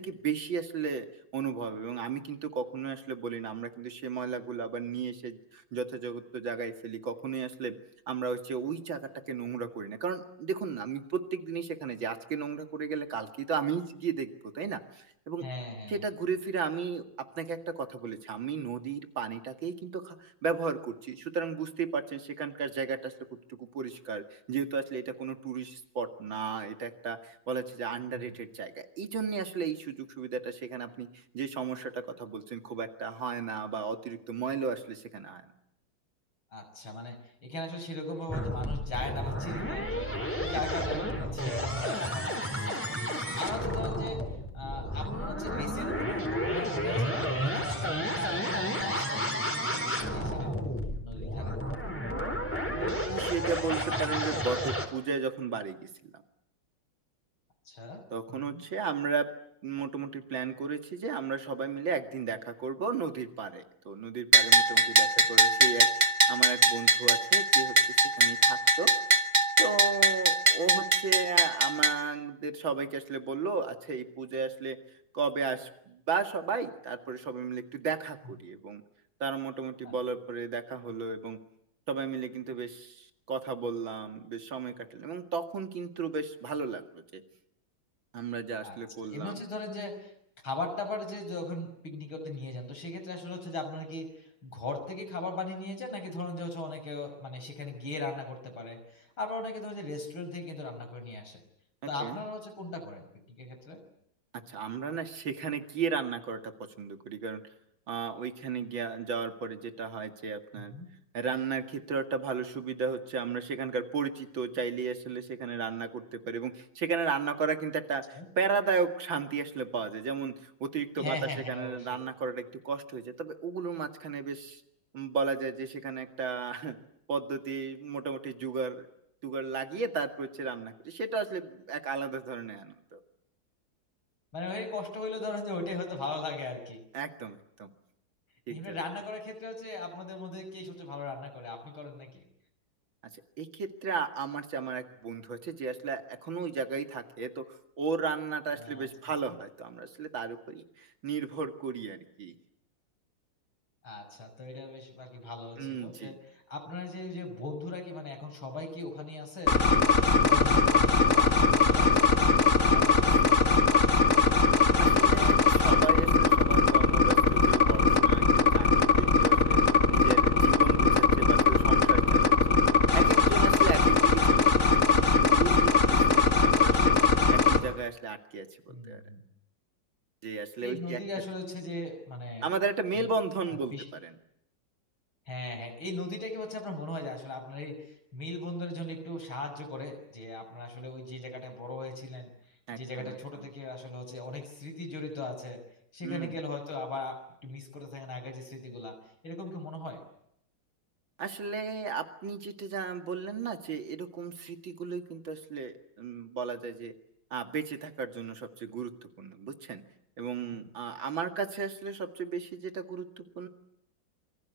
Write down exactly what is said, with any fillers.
থেকে বেশি আসলে অনুভব এবং আমি কিন্তু কখনোই আসলে বলি না। আমরা কিন্তু সে ময়লাগুলো আবার নিয়ে এসে যথাযোগ্য জায়গায় ফেলি। কখনোই আসলে আমরা হচ্ছে ওই জায়গাটাকে নোংরা করি না। কারণ দেখুন না আমি প্রত্যেকদিনই সেখানে যাই। আজকে নোংরা করে গেলে কালকেই তো আমিই গিয়ে দেখব, তাই না? এবং হ্যাঁ, সেটা ঘুরে ফিরে আমি আপনাকে একটা কথা বলেছি। আমি নদীর পানিটাকেই কিন্তু খা ব্যবহার করছি। সুতরাং বুঝতেই পারছেন সেখানকার জায়গাটা আসলে কতটুকু পরিষ্কার। যেহেতু আসলে এটা কোনো টুরিস্ট স্পট না, এটা একটা বলা হচ্ছে যে আন্ডাররেটেড জায়গা। এইজন্যে আসলে এই সুযোগ সুবিধাটা সেখানে আপনি যে সমস্যাটার কথা বলছেন খুব একটা হয় না বা অতিরিক্ত ময়লাও আসলে সেখানে হয় না। আচ্ছা মানে এখানে আসলে সেরকমভাবে হয়তো মানুষ যায় না বা চেনে না। যার কারণে হয়তো হচ্ছে এরকম ব্যাপারটা ঘটে। আর হচ্ছে ধরেন যে আ আপনার হচ্ছে রিসেন্ট কোনো ঘটনা মনে আছে যেটা হচ্ছে আপনার স্মৃতিতে গিয়েছিলেন নদীর ধারে? উম সেটা বলতে পারেন যে গত পূজায় যখন বাড়ি গেছিলাম। আচ্ছা। তখন হচ্ছে আমরা মোটামুটি প্ল্যান করেছি যে আমরা সবাই মিলে একদিন দেখা করব নদীর পাড়ে। তো নদীর পাড়ে মোটামুটি দেখা করে সেই এক আমার এক বন্ধু আছে যে হচ্ছে সেখানেই থাকতো। তো ও হচ্ছে আমাদের সবাইকে আসলে বলল, "আচ্ছা এই পূজায় আসলে কবে আসবা সবাই? তারপরে সবাই মিলে একটু দেখা করি।" এবং তারা মোটামুটি আ বলার পরে দেখা হলো এবং সবাই মিলে কিন্তু বেশ কথা বললাম, বেশ সময় কাটালাম এবং তখন কিন্তু বেশ ভালো লাগলো যে আমরা যা আসলে আচ্ছা। এমনি করলাম। হচ্ছে ধরেন যে খাবার-টাবার যে যখন পিকনিক করতে নিয়ে যান, তো সেক্ষেত্রে আসলে হচ্ছে যে আপনারা কি ঘর থেকে খাবার বানিয়ে নিয়ে যান? নাকি ধরুন যে হচ্ছে অনেকে মানে সেখানে গিয়ে রান্না করতে পারে। আবার অনেকে ধরুন যে রেস্টুরেন্ট থেকে কিন্তু রান্না করে নিয়ে আসে। তো ওকে। আপনারা হচ্ছে কোনটা করেন পিকনিকের ক্ষেত্রে? আচ্ছা আমরা না সেখানে গিয়ে রান্না করাটা পছন্দ করি। কারণ আ ওইখানে গিয়া যাওয়ার পরে যেটা হয় যে আপনার হুম। রান্নার ক্ষেত্রেও একটা ভালো সুবিধা হচ্ছে আমরা সেখানকার পরিচিত চাইলেই আসলে সেখানে রান্না করতে পারি এবং সেখানে রান্না করা কিন্তু একটা আচ্ছা। প্যারাদায়ক শান্তি আসলে পাওয়া যায়। যেমন অতিরিক্ত হ্যাঁ, বাতাস হ্যাঁ, হ্যাঁ, সেখানে অবশ্যই। রান্না করাটা একটু কষ্ট হয়ে যায়। তবে ওগুলোর মাঝখানে বেশ উম বলা যায় যে সেখানে একটা পদ্ধতি মোটামুটি জুগাড়-টুগাড় লাগিয়ে তারপর হচ্ছে রান্না করি। সেটা আসলে এক আলাদা ধরনের আনন্দ। মানে ওই কষ্ট হইলেও ধরেন যে ওইটাই হয়তো ভালো লাগে আরকি। একদম, একদম। ঠিক এমনি তাই। রান্না করার ক্ষেত্রে হচ্ছে আপনাদের মধ্যে কে সবচেয়ে ভালো রান্না করে? আপনি করেন নাকি? আচ্ছা, এক্ষেত্রে আ আমার চেয়ে আমার এক বন্ধু আছে যে আসলে এখনো ওই জায়গায় থাকে। তো ওর রান্নাটা আসলে বেশ আচ্ছা, ভালো আচ্ছা। হয়। তো আমরা আসলে তার উপরেই নির্ভর করি আরকি। আচ্ছা, তো এটা বেশ আরকি ভালো হুম, ছিল জি। যে আপনার যে, যে বন্ধুরা কি মানে এখন সবাই কি ওখানেই আছে? নাকি কেউ হচ্ছে আলাদা কোথাও চলে গেছে? আসলে সবাই আসলে সবার কর্মব্যস্ত, কেউ পড়াশোনায়, কেউ চাকরিতে, কেউ আসলে নিজের জীবন গোছাচ্ছে বা কেউ সংসার চালাচ্ছে। একেকজন আসলে একেক দিকে চলে গিয়েছে। ওই যে পরিস্থিতিতে আমরা আসলে একই জায়গায় আসলে আটকে আছি হুম, বলতে পারেন। হুম। যে আসলে এই ওই যে নদী একটা আসলে হচ্ছে যে মানে আমাদের একটা উম মেলবন্ধন মানে বলতে বিশ পারেন। হ্যাঁ, হ্যাঁ। এই নদীটা কি হচ্ছে আপনার মনে হয় যে আসলে আপনার এই মেলবন্ধনের জন্য একটু সাহায্য করে? যে আপনারা আসলে ওই যে জায়গাটায় বড় হয়েছিলেন, যে একদম, জায়গাটা ছোট একদম। থেকে আসলে হচ্ছে অনেক স্মৃতি জড়িত আছে। সেখানে হুম। গেলে হয়তো আবার একটু মিস করে থাকেন আগের যে স্মৃতিগুলা। এরকম কি মনে হয়? আসলে আপনি যেটা জা বললেন না যে এরকম স্মৃতিগুলোই কিন্তু আসলে উম বলা যায় যে আ বেঁচে থাকার জন্য সবচেয়ে গুরুত্বপূর্ণ, বুঝছেন? এবং আ আমার কাছে আসলে সবচেয়ে বেশি যেটা গুরুত্বপূর্ণ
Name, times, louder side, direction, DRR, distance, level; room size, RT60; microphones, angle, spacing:
voice 1, 0.1-1.1 1.3-7.8 8.1-9.0 9.3-15.4 15.9-17.0 17.4-23.1 23.5-35.5 40.5-40.6 52.7-56.1 58.1-59.3 59.6-68.9 69.6-74.8 75.1-78.8 79.2-81.4 81.9-87.2 88.1-89.4 102.0-102.2 104.3-107.4 107.9-110.7 111.1-121.2 121.5-124.6 124.9-126.8 127.1-128.9 129.2-133.0 136.9-137.7 138.5-138.8 143.4-147.4 147.8-152.3 155.6-156.2 164.8-169.6 169.9-172.3 172.9-177.0 177.3-179.0 180.2-181.0 182.4-183.7 184.0-184.1 192.7-193.5 196.0-196.3 201.2-206.9 207.3-208.9 209.2-209.8 210.2-213.5, right 5 dB, 70° right, 7 dB, 2.9 m, -34 dB
voice 2, 15.4-15.9 28.1-28.3 36.5-42.9 43.3-44.2 44.5-50.6 51.0-51.6 57.7-58.0 58.3-58.6 64.7-64.8 65.2-65.3 79.8-80.0 88.6-88.8 89.0-90.1 90.4-101.4 101.9-103.1 103.4-103.8 110.6-110.9 118.1-118.3 121.0-122.0 134.3-136.8 138.5-142.2 148.6-148.9 153.8-159.8 160.2-162.4 162.7-163.8 178.7-179.2 180.6-182.5 182.9-183.1 183.5-183.8 185.3-192.3 192.7-195.6 195.9-197.2 197.4-200.0 210.5-210.7, left 2 dB, 85° left, 6 dB, 6.6 m, -39 dB
sound 1, 38.3-54.9, equal, 5° left, 4.2 m, -32 dB
Bell, 64.3-71.9, right 2 dB, 20° right, 1.7 m, -22 dB
sound 2, 159.5-177.6, left 4 dB, 40° left, 2.5 m, -21 dB
27.0 x 24.5 x 8.2 m, 0.75 s
omnidirectional pair, 2.2 m